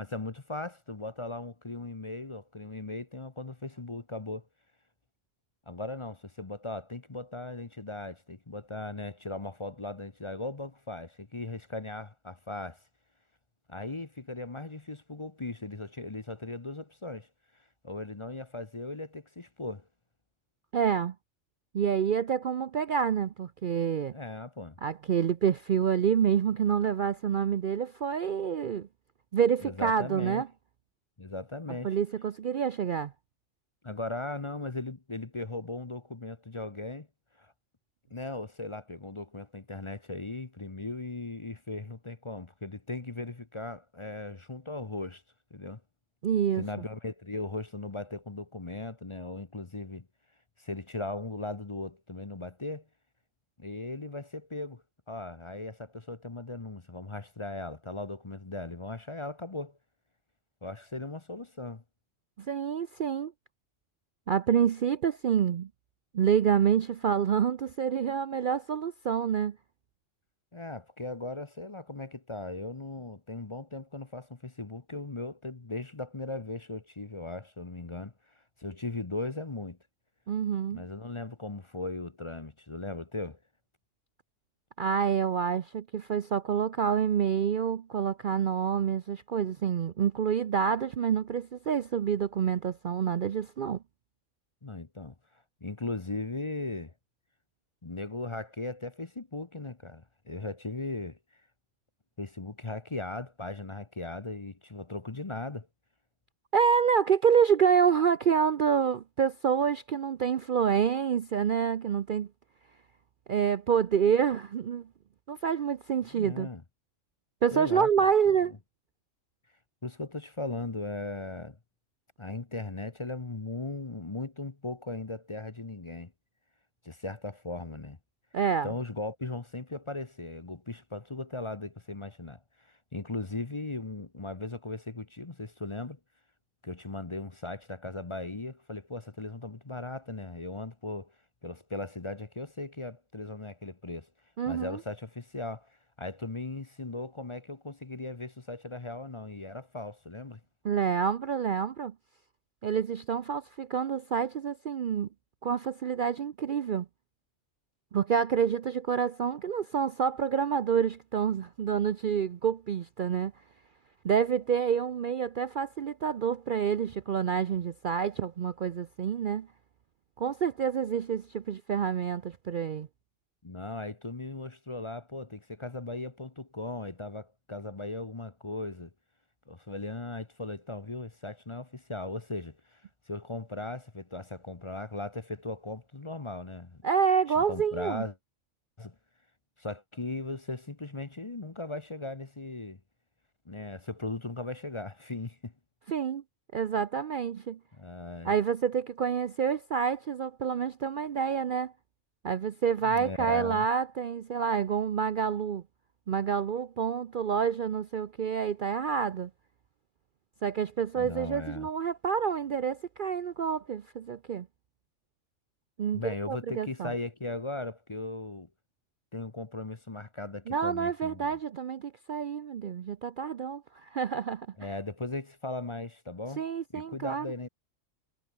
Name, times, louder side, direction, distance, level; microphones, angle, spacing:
voice 1, 0.0-4.4 5.7-12.8 13.7-17.3 17.8-19.8 24.1-24.8 29.6-30.4 31.2-32.0 33.8-37.1 37.4-37.5 38.1-45.2 45.5-45.8 46.6-50.1 50.6-52.8 53.6-59.8 60.6-61.8 70.5-78.1 78.6-79.8 80.7-83.4 94.6-95.1 95.6-96.9 97.8-101.2 102.2-105.7 116.1-116.6 117.5-118.1 119.8-121.6 122.2-126.1 126.8-128.0 128.6-132.4 132.9-136.0 136.6-141.1 141.4-144.1 144.5-145.7 146.0-150.4 173.4-178.9 179.5-182.8 183.1-186.8 187.4-188.1 188.8-188.9 189.6-192.8 193.4-195.5 197.8-198.3 202.8-203.7 210.9-211.7 215.9-218.5 219.1-221.4 224.6-226.4 226.7-227.5, left 2 dB, 25° left, 1.0 m, -38 dB
voice 2, 20.7-21.1 21.7-24.2 24.8-28.9 29.3-30.5 31.8-33.1 46.2-46.9 62.5-63.3 64.3-65.7 66.1-69.6 80.3-80.8 84.8-93.8 106.5-112.3 113.3-114.9 115.3-116.5 117.4-118.5 128.3-128.7 144.4-144.8 150.6-151.9 152.6-155.1 155.4-156.9 157.9-163.3 164.0-169.5 170.2-172.9 186.8-188.0 195.9-196.2 196.5-197.6 198.2-201.7 202.2-205.6 206.1-209.3 210.4-214.5 215.8-216.9 220.5-224.5 226.4-227.3, right 7 dB, 50° right, 0.6 m, -28 dB
omnidirectional pair, 1.3 m